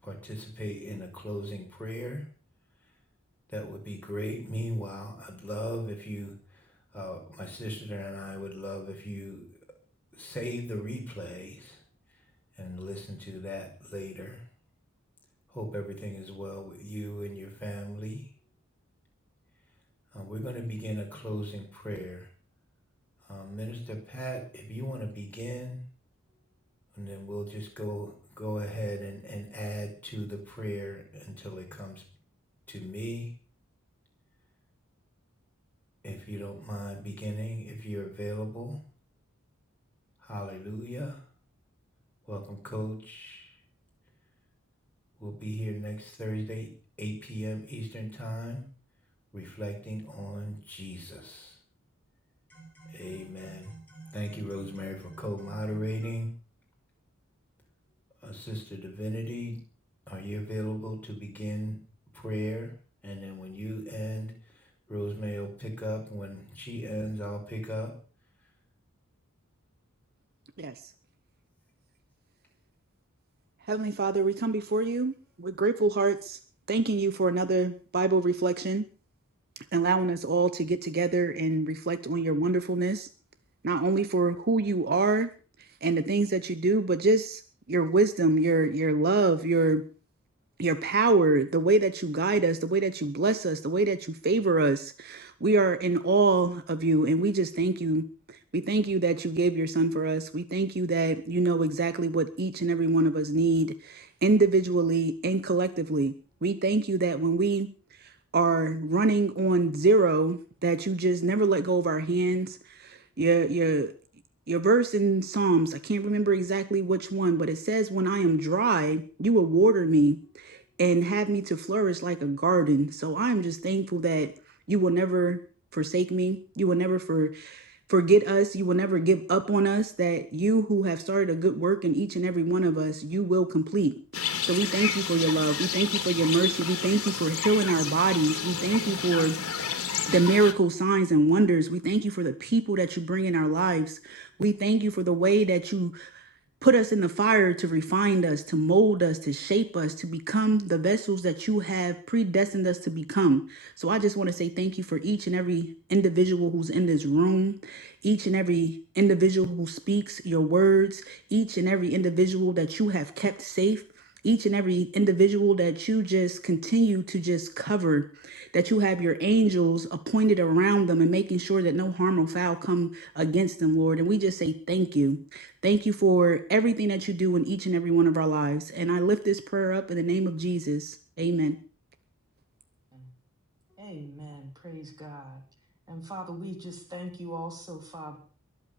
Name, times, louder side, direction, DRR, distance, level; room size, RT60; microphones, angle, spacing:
voice 1, 0.0-2.2 3.5-6.7 6.9-9.6 10.1-11.8 12.6-14.4 15.5-18.3 20.1-22.3 23.2-25.8 26.9-32.0 32.7-33.3 36.0-38.8 40.2-41.2 42.3-43.6 45.2-46.7 47.0-48.6 49.3-51.6 52.5-56.3 58.2-59.6 60.1-61.8 62.1-62.7 63.0-67.9, equal, 10° left, 0 dB, 5.8 m, -37 dB
voice 2, 73.7-75.1 75.4-76.4 76.7-78.9 79.7-83.1 83.6-85.3 85.8-87.4 87.7-89.8 90.6-94.0 94.2-98.0 98.5-106.1 106.4-107.7 108.3-112.6 113.2-113.9 114.5-120.2 120.5-124.3 124.7-125.4 125.7-127.6 127.9-139.4 140.1-146.1 146.6-163.8 164.2-181.6, right 3 dB, 45° right, 12 dB, 0.9 m, -25 dB
sound 1, 134.1-140.5, left 8 dB, 85° left, 2.2 m, -31 dB
voice 3, 183.8-185.4 185.9-188.2, right 1 dB, 20° right, 3 dB, 3.4 m, -40 dB
23.0 x 8.2 x 6.9 m, 0.39 s
head